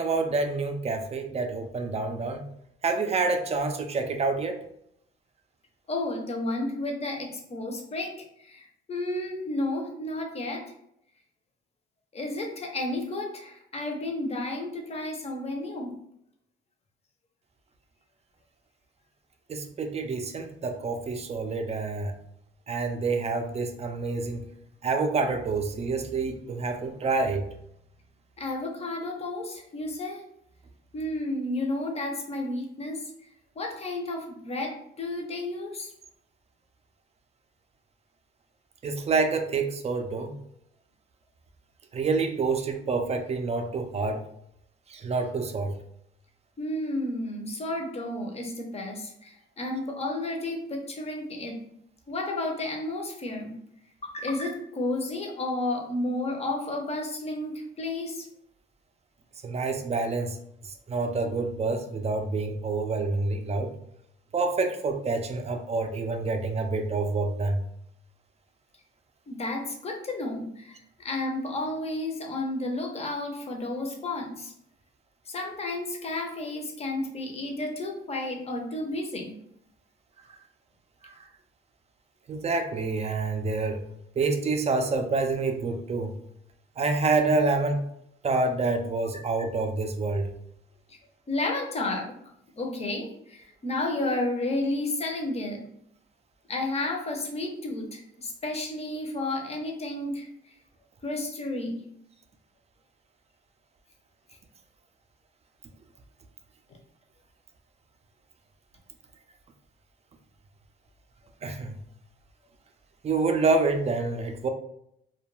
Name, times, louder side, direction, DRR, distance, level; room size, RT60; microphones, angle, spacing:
voice 1, 0.0-2.4 2.8-4.6 19.5-22.1 22.7-24.4 24.8-27.5 38.8-40.3 41.9-44.2 44.9-45.7 59.4-60.4 60.9-63.7 64.3-67.6 82.3-83.8 84.2-86.1 86.8-87.8 88.2-90.3 111.4-111.7 113.0-114.5, right 3 dB, 30° right, 6 dB, 0.4 m, -27 dB
voice 2, 5.9-10.7 12.1-15.9 28.4-30.2 30.9-33.0 33.6-35.9 46.6-51.6 52.1-53.6 54.0-58.3 69.3-74.5 75.3-79.3 89.1-89.5 90.9-91.0 91.3-92.2 92.6-95.6 96.5-100.3 101.0-101.8, left 2 dB, 30° left, 2 dB, 0.6 m, -32 dB
2.2 x 2.1 x 3.1 m, 0.73 s
cardioid pair, 90°, 20 cm